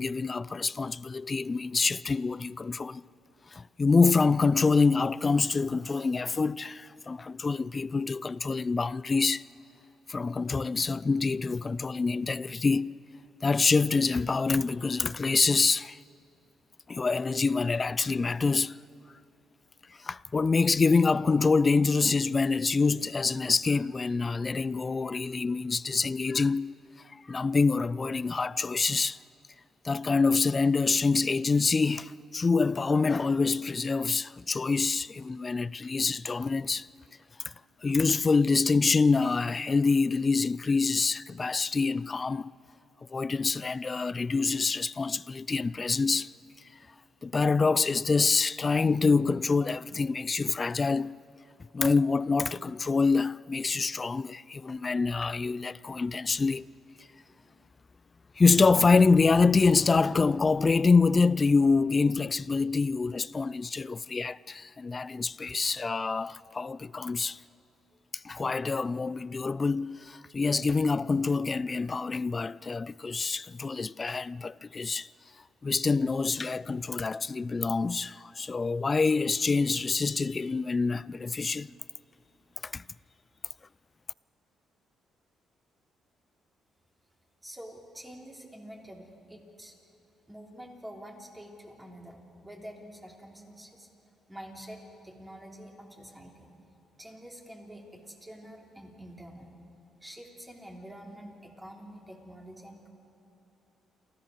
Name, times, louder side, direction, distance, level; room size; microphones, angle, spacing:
voice 1, 0.0-3.0 3.5-9.5 10.1-13.0 13.4-16.0 16.9-18.8 20.0-26.8 27.3-29.2 29.8-36.9 37.4-37.5 37.8-42.5 43.1-46.3 47.2-51.2 51.7-56.7 58.4-67.4 68.2-75.1 75.6-81.7 82.6-82.8, left 4 dB, 30° left, 0.4 m, -26 dB
voice 2, 87.4-89.7 90.3-93.9 94.3-96.5 97.0-99.5 100.0-102.9, equal, 10° right, 3.2 m, -47 dB
29.0 x 13.5 x 6.7 m
cardioid pair, 90°, 0 cm